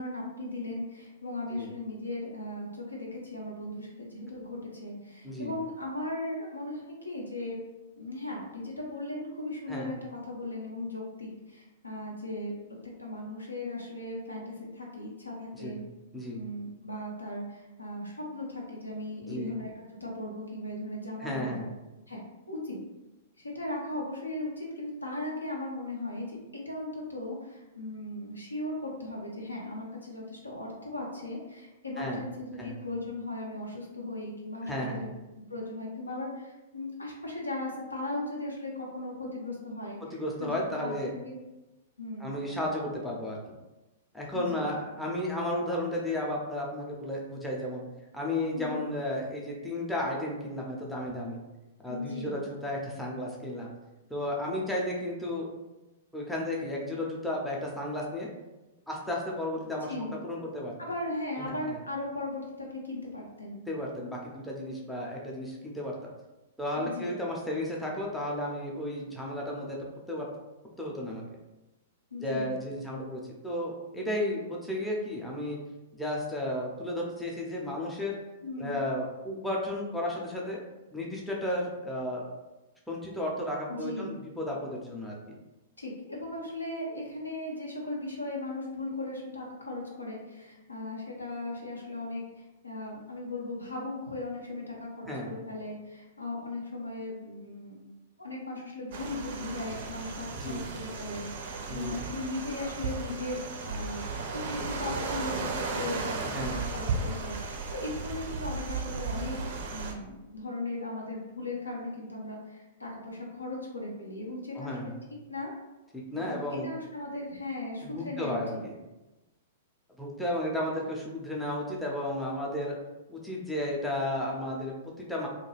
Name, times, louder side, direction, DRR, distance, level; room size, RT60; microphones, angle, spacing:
voice 1, 0.0-7.6 8.0-12.5 13.0-15.8 16.3-19.7 20.0-21.7 22.1-22.2 22.5-22.8 23.4-35.1 35.5-41.4 42.0-42.3 44.3-44.7 48.5-48.8 51.9-52.4 59.9-60.1 60.8-63.6 66.8-67.2 72.1-72.5 78.4-78.8 83.7-84.1 85.8-92.2 92.6-97.8 98.2-104.0 104.3-109.4 109.7-114.9 115.3-115.5 116.1-118.6, left 2 dB, 85° left, -2 dB, 0.6 m, -37 dB
voice 2, 21.2-21.7 32.0-32.2 32.6-32.7 34.6-35.1 40.1-41.1 42.2-43.4 44.1-47.8 48.1-51.4 51.8-53.7 54.1-55.5 56.1-58.3 58.9-59.9 60.2-60.7 61.4-61.6 63.7-65.9 66.6-69.8 70.1-70.3 70.8-71.2 72.2-75.6 75.9-78.1 78.6-80.6 80.9-82.3 82.9-85.1 95.0-95.3 100.3-100.6 101.7-102.0 106.3-106.6 114.6-114.9 116.1-116.7 117.8-118.7 120.0-122.7 123.1-125.3, left 1 dB, 5° left, -3 dB, 0.5 m, -33 dB
sound 1, 98.9-109.9, right 4 dB, 50° right, 0.4 m, -35 dB
2.4 x 2.2 x 3.1 m, 1.0 s
figure-of-eight pair, 105°, 0 cm